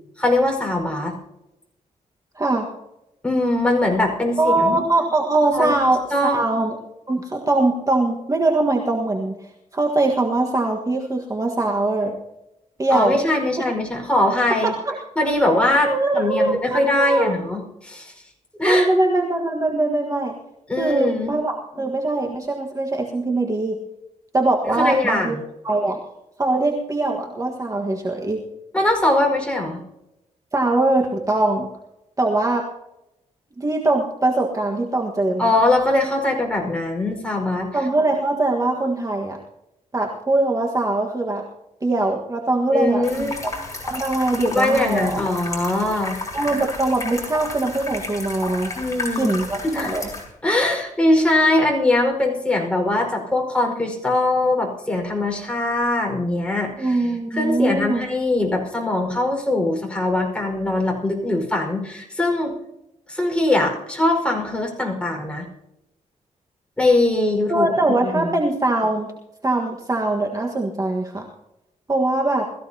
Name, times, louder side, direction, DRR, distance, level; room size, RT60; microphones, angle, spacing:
voice 1, 0.2-1.1 3.2-4.8 5.5-5.7 6.1-6.4 12.9-14.7 15.2-18.1 18.6-18.9 20.7-21.3 24.7-25.4 28.7-29.8 35.4-37.8 42.7-43.3 44.5-46.2 48.8-49.4 49.6-50.0 50.4-62.5 63.1-65.5 66.8-68.3, left 2 dB, 10° left, 0 dB, 5.1 m, -21 dB
voice 2, 2.3-2.7 4.4-6.8 7.1-9.3 9.7-12.1 12.8-13.2 14.6-14.9 15.9-17.3 18.6-20.3 20.8-23.8 24.3-25.4 25.6-26.0 26.4-28.4 30.5-31.7 32.2-32.6 33.6-35.5 37.7-39.4 39.9-41.4 41.8-43.5 43.8-45.2 46.3-48.7 49.2-50.1 56.8-58.0 67.5-69.1 69.4-71.3 71.9-72.5, right 2 dB, 25° right, 1 dB, 1.6 m, -22 dB
sound 1, 43.0-50.2, left 2 dB, 25° left, 5.5 m, -32 dB
21.0 x 15.0 x 2.9 m, 0.89 s
cardioid pair, 95°, 13 cm